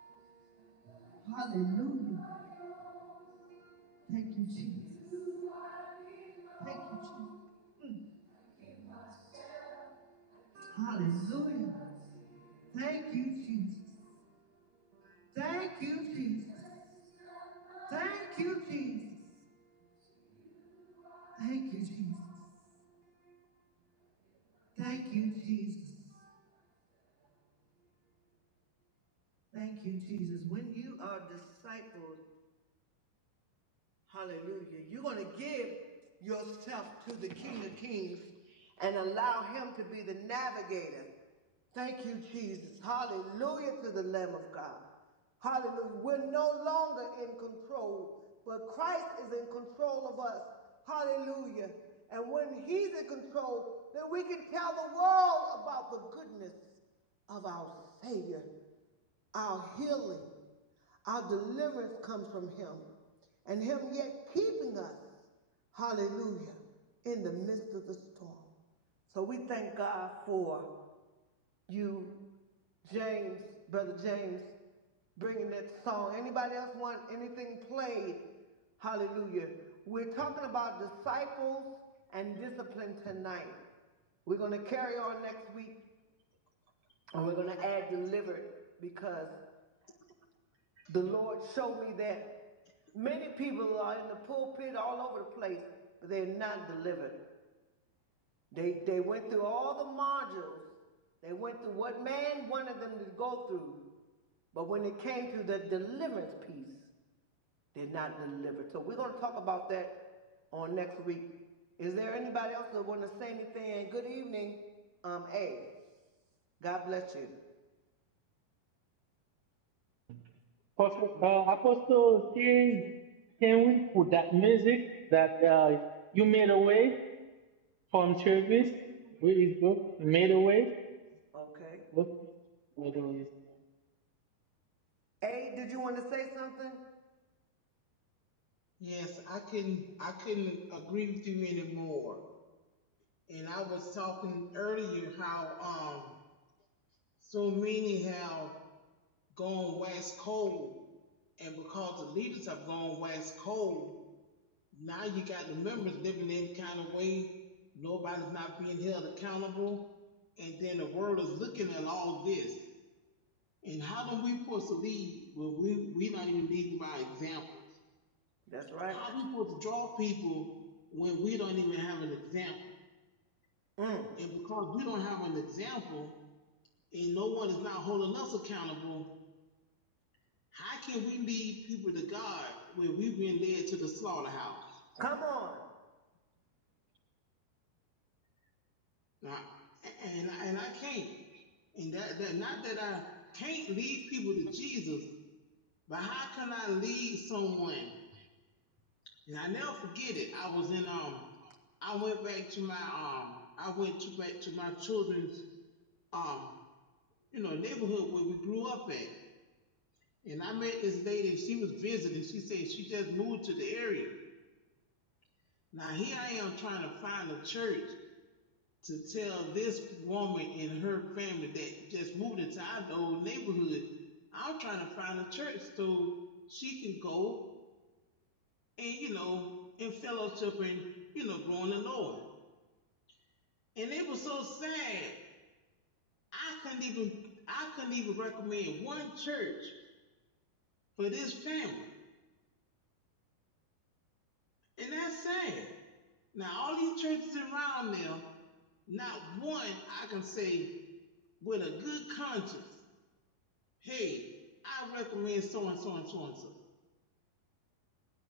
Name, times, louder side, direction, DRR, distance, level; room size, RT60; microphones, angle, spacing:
voice 1, 0.0-8.0 8.3-14.2 14.9-19.4 19.8-22.5 23.2-23.4 24.8-26.4 29.5-32.2 34.1-35.8 36.2-41.1 41.7-44.8 45.4-48.1 48.5-50.4 50.9-51.7 52.1-53.7 53.9-56.5 57.3-57.7 58.0-58.5 59.3-60.3 60.9-62.8 63.5-65.0 65.7-66.6 67.0-68.5 69.1-70.7 71.7-72.1 72.8-74.5 75.2-78.2 78.8-79.5 79.9-81.7 82.1-83.5 84.3-85.7 87.1-88.4 88.8-89.3 90.8-92.3 92.9-95.6 96.0-97.1 98.5-100.6 101.2-103.8 104.5-106.7 107.7-109.9 110.5-111.2 111.8-114.6 115.0-115.6 116.6-117.3 131.3-131.8 135.2-136.8 168.5-169.0 173.8-174.1 185.0-185.6 191.3-191.4 198.1-198.3 200.0-200.1 201.4-201.5, right 4 dB, 50° right, 4 dB, 2.4 m, -38 dB
voice 2, 120.8-122.9 123.4-124.8 125.1-125.8 126.1-126.9 127.9-128.7 129.2-130.7 131.9-132.1 132.8-133.3, right 9 dB, 70° right, 7 dB, 2.1 m, -26 dB
voice 3, 138.8-142.2 143.3-146.1 147.2-148.5 149.4-150.7 151.4-153.9 154.7-157.3 157.7-159.8 160.4-162.6 163.6-167.7 168.9-170.5 170.9-172.6 174.2-176.1 176.9-179.1 180.5-184.8 189.2-189.4 189.8-191.1 191.7-193.0 193.3-195.0 195.9-197.9 199.3-201.2 201.8-205.4 206.1-206.5 207.3-209.1 210.2-214.1 215.7-217.9 218.8-223.8 224.3-226.1 226.5-227.4 228.8-229.5 229.8-230.9 231.1-232.2 233.8-235.1 236.3-237.2 237.5-239.7 241.0-241.9 244.8-245.7 246.3-248.2 248.9-250.7 251.4-252.7 253.8-254.2 254.6-256.5, left 3 dB, 45° left, 2 dB, 1.9 m, -37 dB
19.5 x 19.5 x 8.5 m, 1.2 s
omnidirectional pair, 4.7 m